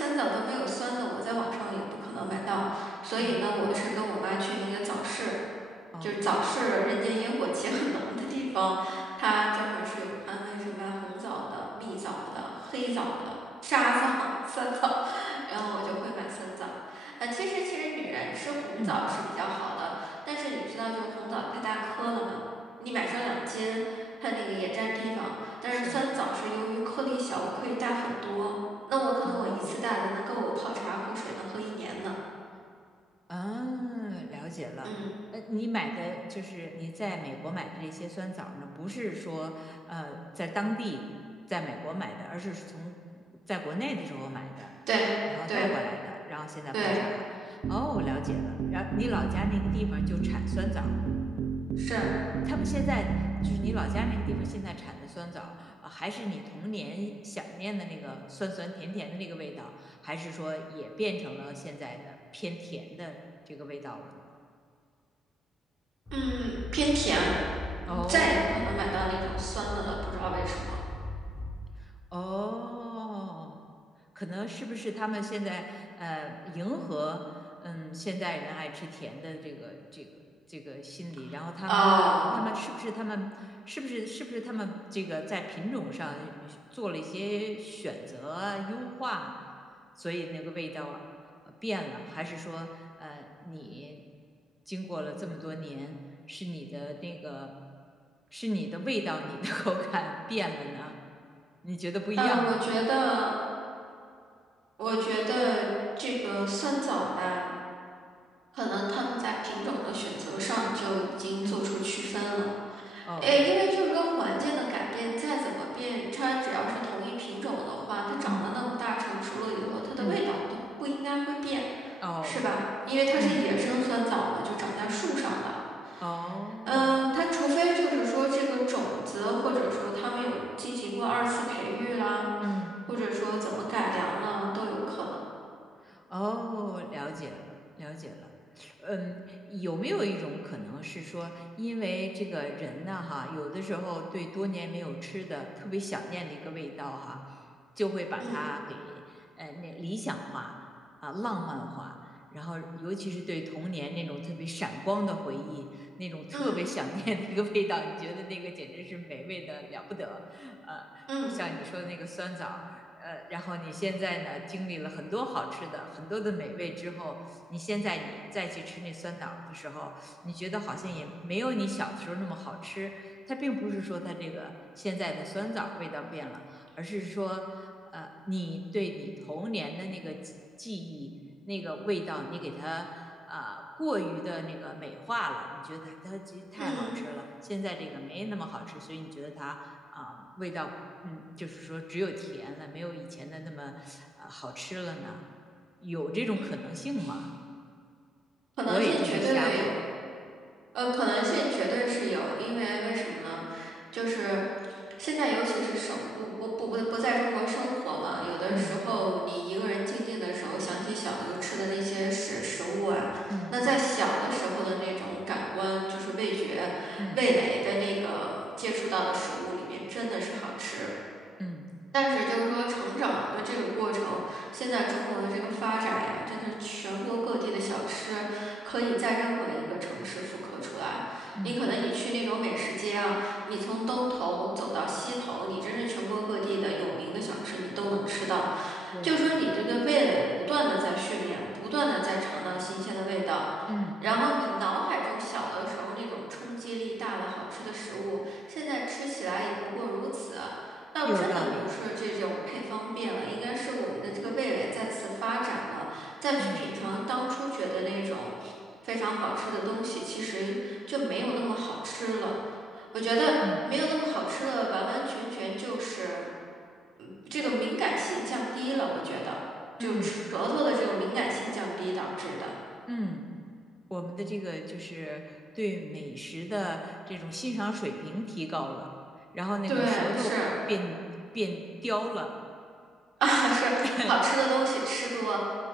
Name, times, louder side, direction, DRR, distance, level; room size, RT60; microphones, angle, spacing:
voice 1, 0.0-5.3 6.0-13.3 13.6-22.4 22.8-28.5 28.9-32.1 34.8-35.1 44.9-45.2 45.5-45.7 46.7-47.0 51.8-52.1 66.1-67.3 67.9-70.8 81.3-81.4 81.7-82.3 102.2-103.3 104.8-105.7 105.9-107.5 108.5-122.6 122.9-125.6 125.8-126.1 126.7-132.2 132.9-135.2 148.2-148.4 156.3-156.6 161.1-161.3 186.6-187.0 198.6-199.7 200.7-204.4 204.7-220.9 221.9-243.6 244.0-258.5 258.8-266.3 267.0-269.4 269.8-272.5 279.7-280.5 283.2-285.4, right 2 dB, 75° right, -3 dB, 2.3 m, -30 dB
voice 2, 25.7-26.0 29.2-29.7 33.3-35.1 35.3-41.1 41.5-43.0 43.5-44.7 45.3-50.9 52.5-63.2 63.5-64.2 67.9-68.5 71.8-73.6 74.1-80.1 80.5-81.9 82.3-89.4 90.0-94.0 94.7-96.0 96.3-97.5 98.3-101.0 101.6-102.6 111.4-111.6 113.0-113.3 118.3-118.4 120.0-120.2 122.0-122.5 123.2-123.4 126.0-127.0 132.4-132.8 135.8-147.5 147.8-150.5 151.0-180.2 180.6-181.1 181.4-190.7 191.0-195.2 195.8-197.3 198.7-199.7 208.5-208.8 213.3-213.5 217.0-217.2 221.4-221.7 231.3-231.6 238.9-239.2 243.7-244.0 251.0-251.7 256.4-256.6 263.4-263.6 269.8-270.2 272.9-273.3 273.9-278.9 279.3-280.4 280.7-282.4 283.8-284.2, equal, ahead, 3 dB, 1.0 m, -36 dB
sound 1, 47.6-54.5, right 5 dB, 55° right, 0.6 m, -31 dB
sound 2, 66.1-71.9, left 2 dB, 30° left, 2.4 m, -38 dB
10.5 x 8.2 x 4.3 m, 2.2 s
cardioid pair, 90°, 0 cm